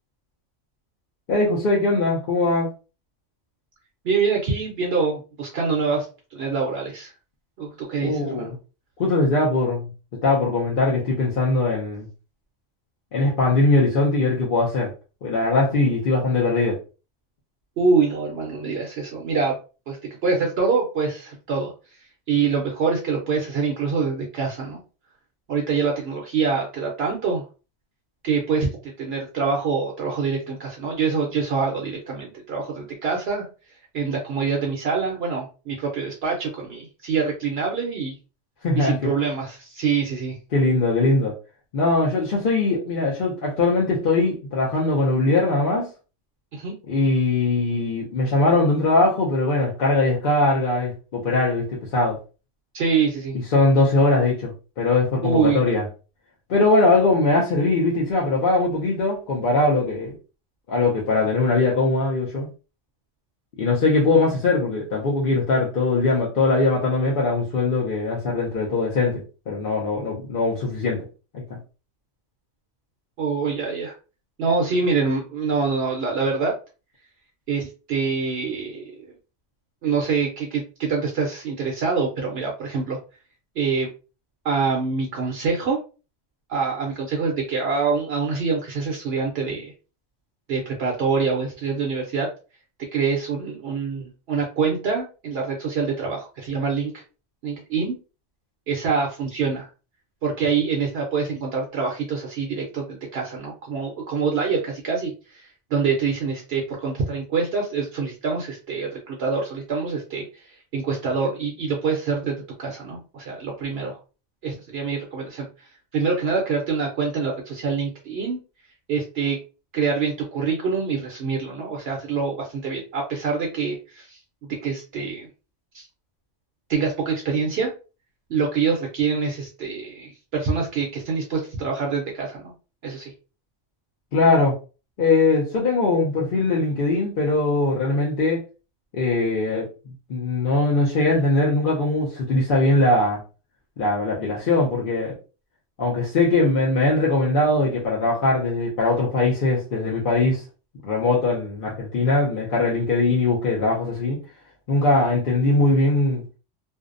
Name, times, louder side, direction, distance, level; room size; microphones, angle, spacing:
voice 1, 1.3-2.7 8.0-8.5 9.0-9.9 10.2-12.1 13.1-14.9 15.2-16.8 38.6-39.1 40.5-41.3 41.7-45.9 46.9-52.2 53.5-55.8 56.5-60.2 60.7-62.5 63.6-71.0 71.3-71.4 134.1-134.6 135.0-138.4 138.9-139.7 140.1-143.2 143.8-145.2 145.8-150.4 150.8-154.2 154.7-156.2, left 2 dB, 55° left, 0.7 m, -21 dB
voice 2, 4.0-6.1 6.3-7.1 7.6-8.5 17.8-19.6 19.9-21.7 22.3-24.8 25.5-27.4 28.2-33.5 33.9-38.2 38.8-40.4 46.5-46.7 52.7-53.4 55.2-55.7 73.2-73.9 74.4-76.5 77.5-79.1 79.8-83.0 83.6-83.9 84.4-85.8 86.5-89.7 90.5-92.3 92.9-96.9 97.4-98.0 98.7-99.7 100.2-114.0 114.4-118.4 118.9-119.4 119.7-124.2 124.6-125.3 125.7-125.9 126.7-127.7 128.3-132.5 132.8-133.1, right 5 dB, 65° right, 0.8 m, -25 dB
2.5 x 2.0 x 2.4 m
omnidirectional pair, 1.2 m